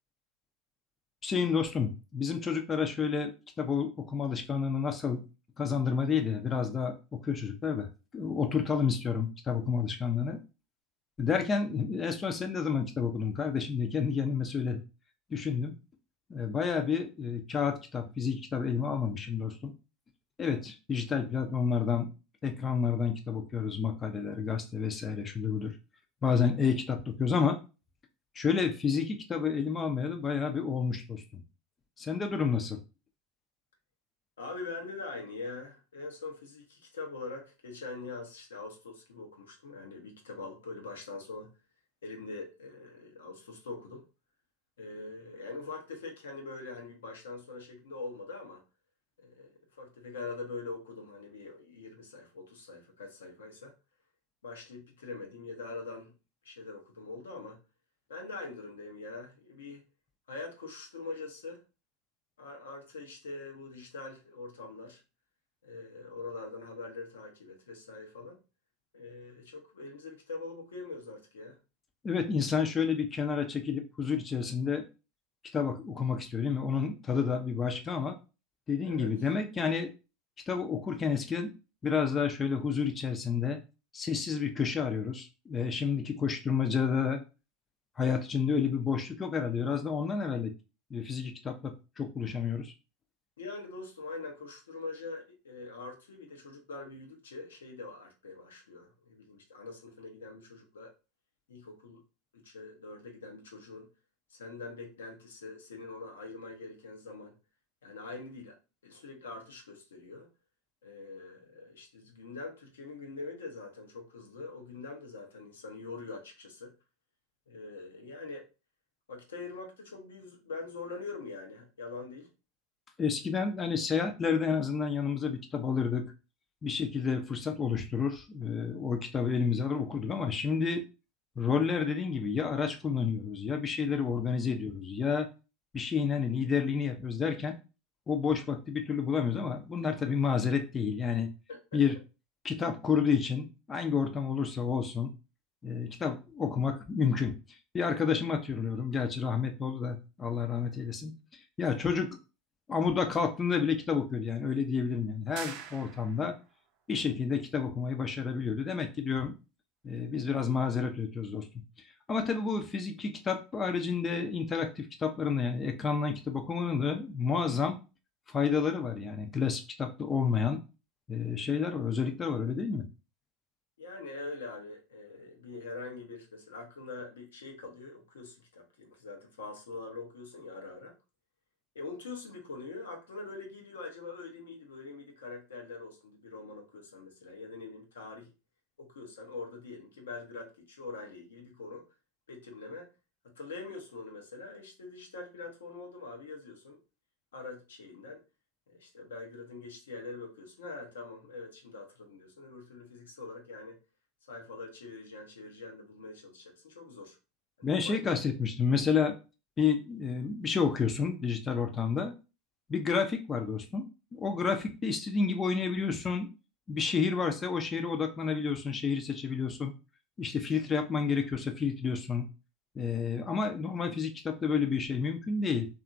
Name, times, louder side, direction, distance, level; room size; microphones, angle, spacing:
voice 1, 1.2-5.2 5.6-10.4 11.2-14.8 15.3-15.7 16.3-19.7 20.4-22.1 22.4-25.8 26.2-27.6 28.3-31.4 32.0-32.8 72.0-74.9 75.5-78.2 78.7-79.9 80.5-81.5 81.8-83.6 83.9-87.2 88.0-90.5 90.9-92.7 123.0-126.1 126.6-130.8 131.4-135.3 135.7-137.6 138.1-141.3 141.7-142.0 142.4-145.1 145.6-151.1 151.6-152.2 152.7-156.3 156.9-159.3 159.8-167.8 168.3-170.6 171.1-172.8 207.6-209.2 209.6-212.1 212.7-213.8 214.1-216.3 216.7-219.7 220.2-222.3 222.8-225.7, left 6 dB, 30° left, 0.4 m, -30 dB
voice 2, 34.4-41.5 42.0-44.0 44.8-48.6 49.2-53.7 54.4-56.1 56.4-57.6 58.1-59.8 60.3-61.6 62.4-65.0 65.6-68.4 68.9-71.6 78.8-79.3 93.4-100.9 101.5-102.0 102.3-103.9 104.3-107.4 107.8-108.6 108.8-110.3 110.8-116.7 117.5-118.5 119.1-122.3 141.5-141.6 173.8-180.9 181.7-188.3 188.8-191.8 192.3-192.9 193.2-196.8 197.3-198.2 198.7-203.8 204.3-207.2 207.6-208.2, left 3 dB, 85° left, 0.7 m, -43 dB
sound 1, 155.4-156.4, right 7 dB, 60° right, 0.5 m, -44 dB
2.8 x 2.4 x 2.5 m
hypercardioid pair, 85°, 0 cm